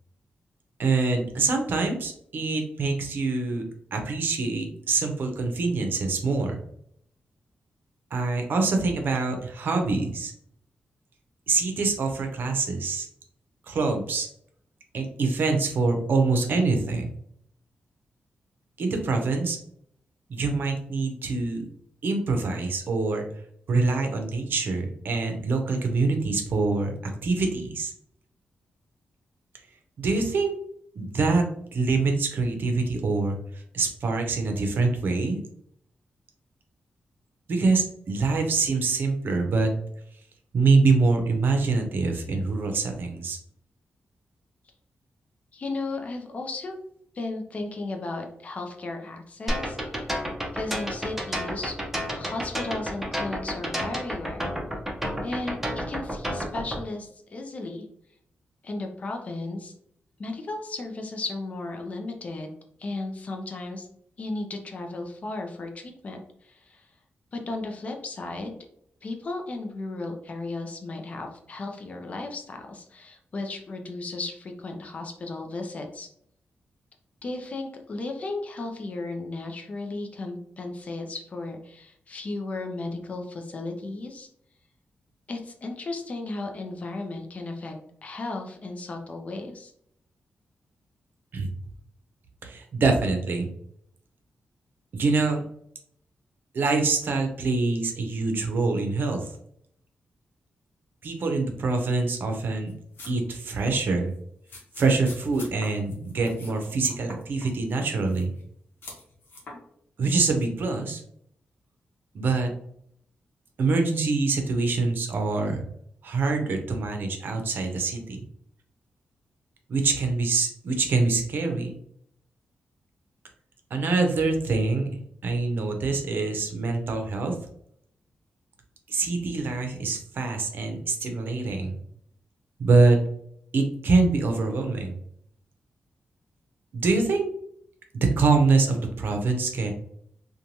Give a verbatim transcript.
And sometimes it makes you appreciate simple conveniences more. I also think about hobbies. Cities offer classes, clubs, and events for almost anything. In the province, you might need to improvise or rely on nature and local communities for activities. Do you think that limits creativity or sparks in a different way? Because life seems simpler but maybe more imaginative in rural settings. You know, I've also been thinking about healthcare access because in cities, hospitals and clinics are everywhere, and you can see specialists easily. In the province, medical services are more limited, and sometimes you need to travel far for treatment. But on the flip side, people in rural areas might have healthier lifestyles, which reduces frequent hospital visits. Do you think living healthier naturally compensates for fewer medical facilities? It's interesting how environment can affect health in subtle ways. Definitely. You know, lifestyle plays a huge role in health. People in the province often eat fresher, fresher food and get more physical activity naturally, which is a big plus. But emergency situations are harder to manage outside the city, which can be s- which can be scary. Another thing I notice is mental health. City life is fast and stimulating, but it can be overwhelming. Do you think the calmness of the province can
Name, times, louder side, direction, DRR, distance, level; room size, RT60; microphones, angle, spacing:
voice 1, 0.8-3.6 3.9-6.6 8.1-10.3 11.5-13.1 13.7-14.3 14.9-17.1 18.8-19.6 20.3-21.7 22.0-23.3 23.7-26.9 27.2-27.9 30.0-30.5 30.9-31.5 31.7-33.4 33.7-35.4 37.5-39.7 40.5-43.4 91.3-91.5 92.4-93.5 94.9-95.4 96.5-99.3 101.0-102.7 103.1-104.1 104.8-108.3 110.0-111.0 112.1-112.5 113.6-115.6 116.0-118.2 119.7-121.8 123.7-127.3 128.9-131.8 132.6-133.0 133.5-135.0 136.7-137.3 137.9-139.7, right 3 dB, 65° right, 4 dB, 0.6 m, -25 dB
voice 2, 45.5-46.7 47.1-49.8 50.5-51.7 52.1-54.5 55.2-57.9 58.6-59.7 60.2-62.5 62.8-63.9 64.2-66.9 67.3-68.5 69.0-76.1 77.2-84.3 85.3-87.8 88.0-89.7, left 2 dB, 40° left, 3 dB, 0.5 m, -35 dB
sound 1, 49.5-56.8, equal, 10° right, 0.6 m, -30 dB
sound 2, 102.7-103.4 103.7-103.8 104.5-107.5 107.8-108.4 108.8-109.6, left 2 dB, 65° left, 0.9 m, -44 dB
3.0 x 2.2 x 2.6 m, 0.68 s
wide cardioid pair, 135°, 4 cm